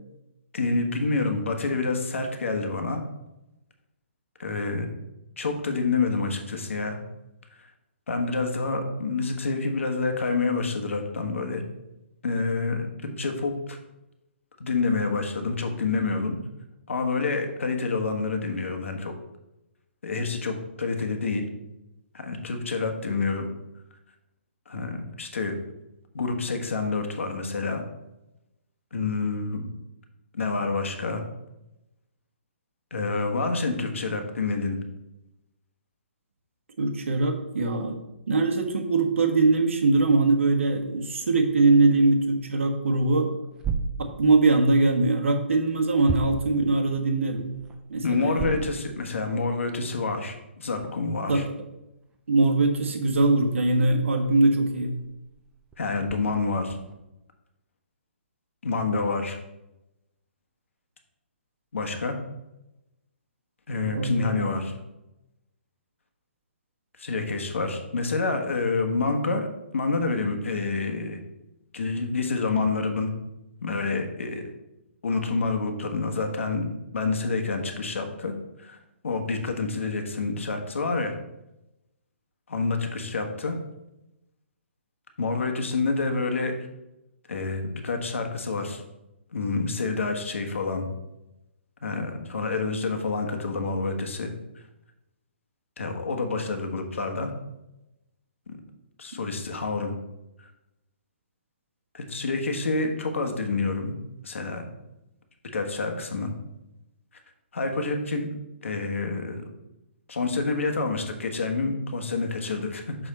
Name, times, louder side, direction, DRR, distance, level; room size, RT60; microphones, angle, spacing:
voice 1, 0.5-3.0 4.4-4.9 5.4-7.0 7.6-7.7 8.1-11.6 12.2-13.8 14.6-16.4 16.9-19.1 20.0-21.4 22.1-23.5 24.7-25.5 26.1-27.8 28.9-29.7 30.3-31.2 32.9-34.8 48.0-51.4 55.8-56.8 58.6-59.4 61.7-62.1 63.7-64.7 67.0-69.5 69.7-71.2 71.7-73.1 73.6-74.4 75.0-78.8 79.0-81.2 82.5-83.6 85.2-86.5 87.3-88.8 89.3-90.9 91.8-94.3 95.8-97.3 98.5-98.6 99.0-99.9 101.9-103.9 104.2-104.7 105.5-106.3 107.5-108.3 108.6-109.4 110.1-113.0, left 3 dB, 80° left, 4 dB, 1.4 m, -28 dB
voice 2, 36.8-38.0 38.3-43.3 44.0-47.5 47.9-48.6 51.3-51.5 52.3-54.9 63.9-64.4, right 3 dB, 85° right, 4 dB, 1.4 m, -22 dB
sound 1, 43.5-44.7 45.2-46.7 47.2-48.9 49.3-49.4 50.0-50.1 50.7-56.9, right 4 dB, 10° right, 0.5 m, -36 dB
6.2 x 5.7 x 4.2 m, 0.93 s
hypercardioid pair, 160°, 7 cm